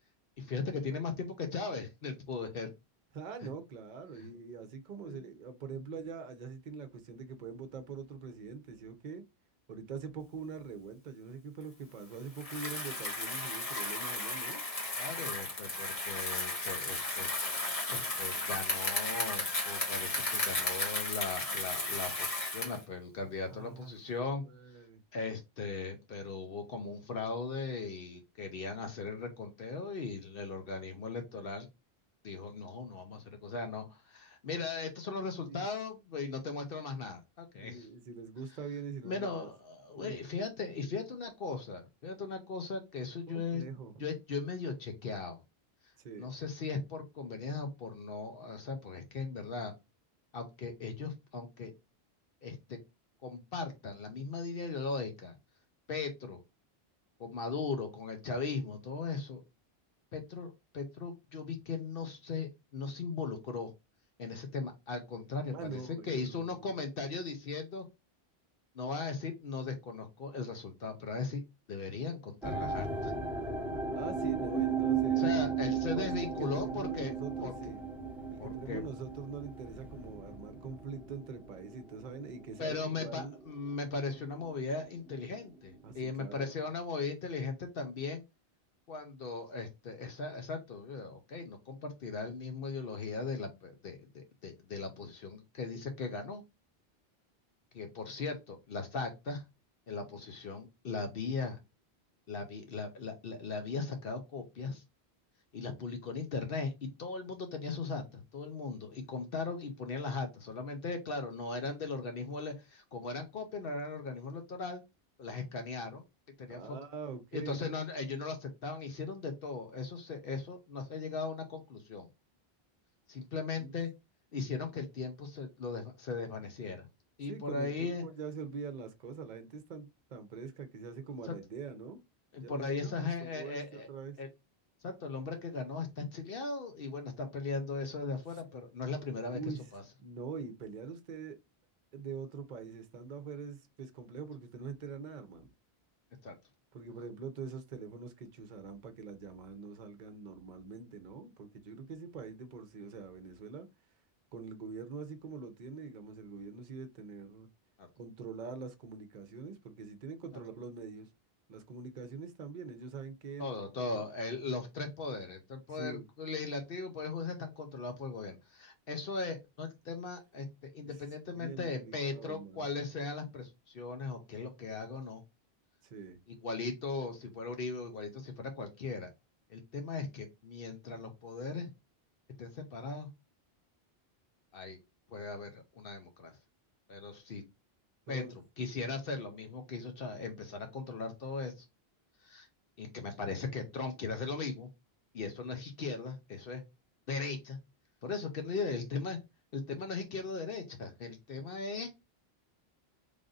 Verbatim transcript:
Y fíjate que tiene más tiempo que Chávez en el poder. Ah, no, claro, y, y así como se le, ah, por ejemplo, allá, allá sí tienen la cuestión de que pueden votar por otro presidente, ¿sí o qué? Ahorita hace poco hubo una revuelta, yo no sé qué fue lo que pasó, hace poco hubieron votaciones y hubo problemas allá, ¿no? Claro, este, porque este, este, este, ganó, pues, parece que ganó la, la, la oposición, la- pues, el candidato a la Ah, oposición, madre. este, pero hubo como un fraude y querían hacer el reconteo y el organismo electoral dijo, no, no vamos a hacer, o sea, no. Mira, estos son los Y, resultados y no te muestro más nada. Ok. y si les gusta bien y si no, Pero, más. güey, Uy, fíjate, y fíjate una cosa, fíjate una cosa que eso yo he, complejo. yo he, yo he medio chequeado. No Sí, sé si es por conveniencia o por no, o sea, porque es que en verdad, aunque ellos, aunque este, compartan la misma línea ideológica, Petro, con Maduro, con el chavismo, todo eso, Petro, Petro, yo vi que no se, no se involucró en ese tema. Al contrario, ah, no, parece que Petro hizo unos no. comentarios diciendo, no va a decir, no desconozco el resultado, pero va a decir, deberían contar las actas. Ah, sí, no, él no O sé. sea, él se No, es que el que desvinculó tenemos porque, nosotros, porque, sí. El que tenemos porque, nosotros no le interesa como armar conflicto entre países y todo saben, y que sabe pero que me, pa- igual, me pareció una movida inteligente. así, Y me claro. pareció una movida inteligente también cuando, este, esa, exacto, ok, no compartirá el mismo ideología de la, de, de, de, de la oposición que dice que ganó. Que por cierto, las actas en la oposición la había, la, vi- la, la, la- la había sacado copias y las publicó en internet y todo el mundo tenía sus actas, todo el mundo, y contaron y ponían las actas. Solamente, claro, no eran del organismo, ele- como eran copias, no eran del organismo electoral, las escanearon y tenían fotos. Ah, ok. Y entonces no, ellos no lo aceptaban, hicieron de todo. Eso, se, eso no se ha llegado a una conclusión. Simplemente hicieron que el tiempo se, lo desva- se desvaneciera. Y Sí, por con el tiempo ahí, ya se olvidan las cosas, la gente es tan, tan fresca que se hace como a la idea, ¿no? Y Ya por ahí dice, no, esa nos gen- eh, tocó este eh, otra vez. eh, exacto, el hombre que ganó está exiliado y bueno, está peleando eso desde afuera, pero no es la primera vez que Uy, eso pasa. no, y pelear usted de otro país estando afuera es pues complejo porque usted no se entera nada, hermano. Exacto. Porque, por ejemplo, todos esos teléfonos que chuzarán para que las llamadas no salgan normalmente, ¿no? Porque yo creo que ese país de por sí, o sea, Venezuela, con el gobierno así como lo tiene, digamos, el gobierno sí debe tener Claro, controladas las comunicaciones, porque sí tienen claro. controlados los medios, las comunicaciones también, ellos saben qué entra, Todo, qué todo. sale. El- los tres poderes, el poder Sí, legislativo y el poder judicial están controlados por el gobierno. Eso es, no el tema, este, es independientemente bien de delicado, Petro, hermano. cuáles sean las presunciones o qué es lo que haga o no, Sí, igualito si fuera Uribe o igualito si fuera cualquiera. El tema es que mientras los poderes estén separados, ahí puede haber una democracia. Pero si no, Petro quisiera hacer lo mismo que hizo Chávez, empezar a controlar todo eso, y que me parece que Trump quiere hacer lo mismo, y eso no es izquierda, eso es derecha. Por eso es que no- el tema, el tema no es izquierda o derecha, el tema es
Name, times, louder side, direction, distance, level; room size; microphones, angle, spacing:
voice 1, 0.4-2.7 3.4-3.5 4.1-4.3 5.0-5.3 15.0-17.3 17.9-24.4 25.1-31.7 32.2-37.9 39.0-43.6 44.0-45.4 46.2-49.7 50.3-51.7 52.4-52.8 53.2-55.4 55.9-56.4 57.2-59.4 60.1-63.7 64.2-67.9 68.7-71.4 71.7-73.1 75.2-77.1 77.4-77.7 78.4-78.8 82.6-88.2 88.9-96.4 97.7-99.4 99.9-101.6 102.3-104.8 105.5-114.8 115.2-116.0 116.4-116.8 117.3-122.1 123.1-123.9 124.3-126.9 127.2-128.0 131.2-131.3 132.3-133.9 134.2-134.3 134.8-139.4 139.7-139.8 146.2-146.3 157.8-157.9 163.4-175.2 176.3-179.1 179.5-181.7 182.4-183.1 184.5-184.8 185.1-186.4 186.9-187.4 188.1-191.7 192.2-192.5 192.8-194.7 195.1-196.6 197.1-197.6 198.0-199.2 199.5-201.9, left 4 dB, 65° left, 0.9 m, -38 dB
voice 2, 3.1-9.2 9.7-14.6 23.5-25.0 35.5-35.7 37.6-39.5 39.9-40.2 43.3-43.9 46.0-46.3 65.5-66.7 73.9-77.8 78.3-83.3 85.8-86.5 116.5-117.6 123.6-123.7 127.3-132.0 132.4-134.2 139.3-139.6 140.0-141.4 141.9-145.5 146.7-153.7 154.3-157.5 158.0-161.1 161.5-163.5 163.8-164.0 165.7-166.0 171.3-172.7 175.8-176.2 188.1-188.4, right 5 dB, 50° right, 0.7 m, -44 dB
Bicycle, 12.3-22.8, left 2 dB, 35° left, 1.3 m, -34 dB
sound 1, 72.4-83.6 83.8-84.5 85.1-85.2, right 6 dB, ahead, 1.1 m, -35 dB
3.4 x 2.5 x 3.8 m
omnidirectional pair, 1.1 m